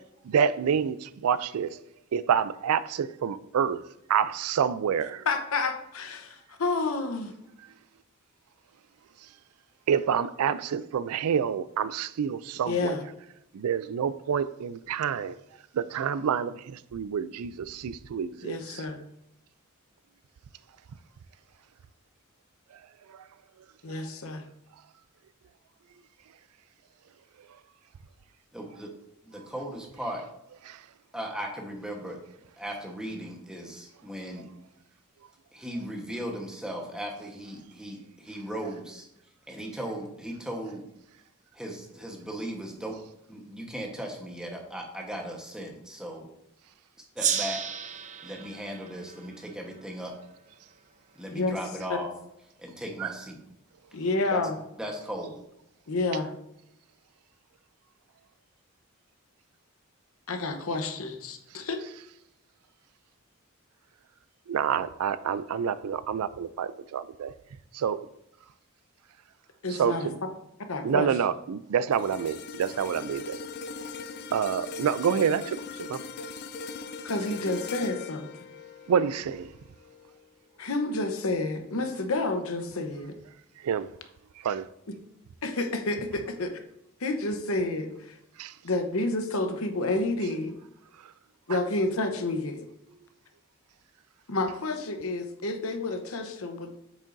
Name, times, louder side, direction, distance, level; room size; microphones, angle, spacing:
voice 1, 0.2-1.8 2.1-3.8 4.1-5.3 9.9-13.0 13.5-15.4 15.7-18.8 23.1-23.2 30.7-30.8 53.0-53.1 64.5-67.3 67.7-68.0 69.7-70.2 70.8-73.4 74.3-76.0 78.9-79.5 83.6-83.9 84.4-84.7 88.4-88.5 91.5-91.6, right 7 dB, 90° right, 0.4 m, -28 dB
voice 2, 5.3-7.3 12.7-13.0 18.4-19.0 23.8-24.4 51.3-51.6 51.9-52.0 53.9-54.6 55.9-56.3 60.3-61.8 69.6-70.1 70.7-71.1 77.0-78.3 80.6-83.1 85.4-86.5 87.0-88.2 88.6-90.5 91.5-92.7 94.3-96.7, left 2 dB, 70° left, 0.9 m, -29 dB
voice 3, 28.5-28.9 29.2-30.2 31.1-32.2 32.6-34.5 35.5-39.1 39.5-40.8 41.5-43.0 43.3-46.2 47.1-47.6 48.2-50.1 51.2-52.1 52.6-53.4 54.3-54.4 54.8-55.4, equal, 5° right, 1.1 m, -37 dB
Gong, 47.2-50.3, right 8 dB, 35° right, 0.5 m, -33 dB
sound 1, 71.9-80.3 80.7-80.9, left 4 dB, 50° left, 0.5 m, -40 dB
8.3 x 6.2 x 2.6 m
head